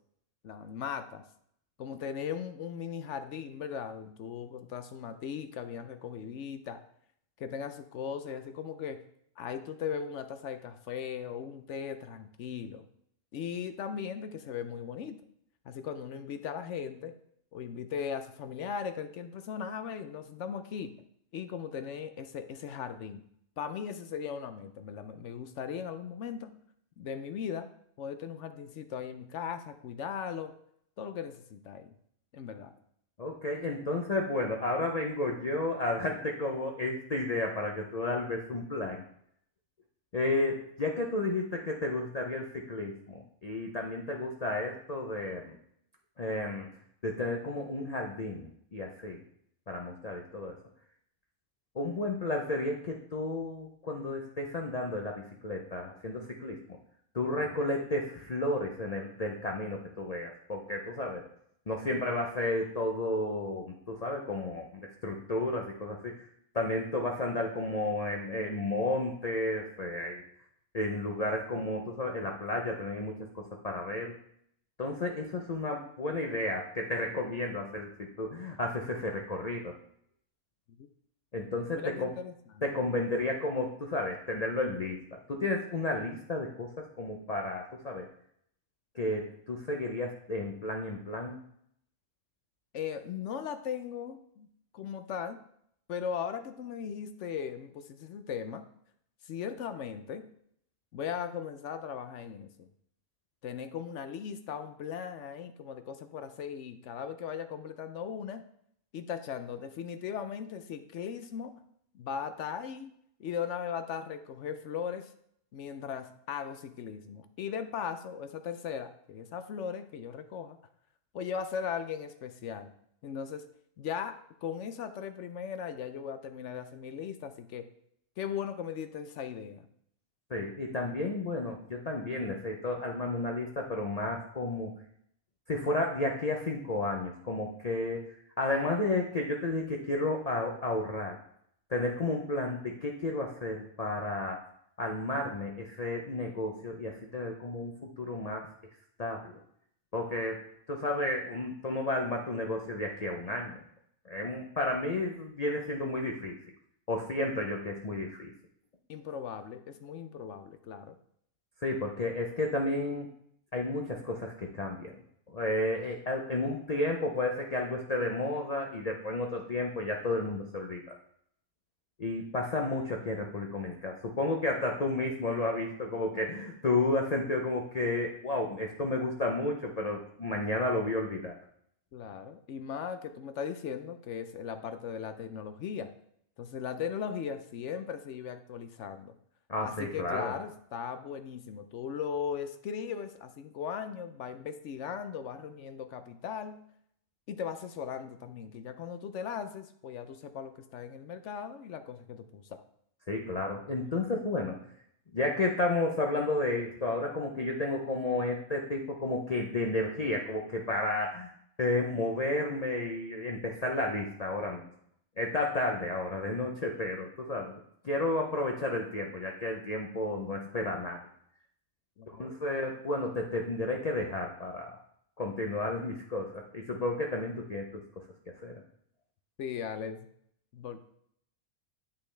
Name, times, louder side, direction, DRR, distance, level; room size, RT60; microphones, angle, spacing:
voice 1, 0.4-1.2 1.8-6.8 7.4-9.0 9.4-12.8 13.3-15.2 15.7-17.2 17.5-21.0 21.3-23.3 23.6-26.6 27.0-27.7 28.0-30.5 31.0-31.9 32.3-32.7 57.4-57.5 80.8-80.9 81.8-82.7 92.7-94.5 94.7-95.4 95.9-98.7 99.2-100.3 100.9-102.7 103.4-108.4 108.9-111.6 111.9-112.9 113.2-115.1 115.5-120.6 121.1-122.7 123.0-123.5 123.8-127.7 128.2-129.7 158.9-161.0 181.9-185.9 186.4-189.1 189.6-196.6 197.3-202.6 222.0-222.2 229.4-230.1 230.5-230.9, left 7 dB, 70° left, 10 dB, 0.9 m, -38 dB
voice 2, 33.2-39.0 40.1-45.6 46.2-46.7 47.0-49.2 49.7-50.6 51.8-56.6 57.1-61.3 61.7-66.3 66.5-70.2 70.7-74.2 74.8-79.7 81.3-82.1 82.6-88.1 88.9-91.4 130.3-134.7 135.5-138.1 138.4-141.2 141.7-144.4 144.8-148.5 149.0-149.4 149.9-153.6 154.1-156.4 156.9-158.3 161.6-163.1 163.5-165.0 165.3-170.9 172.0-181.4 189.5-190.3 203.1-204.6 205.1-211.3 211.6-214.6 215.2-217.6 217.8-221.0 222.2-224.8 225.2-228.0 228.4-228.6, left 2 dB, 40° left, 1 dB, 0.6 m, -32 dB
8.6 x 5.6 x 3.3 m, 0.68 s
omnidirectional pair, 1.4 m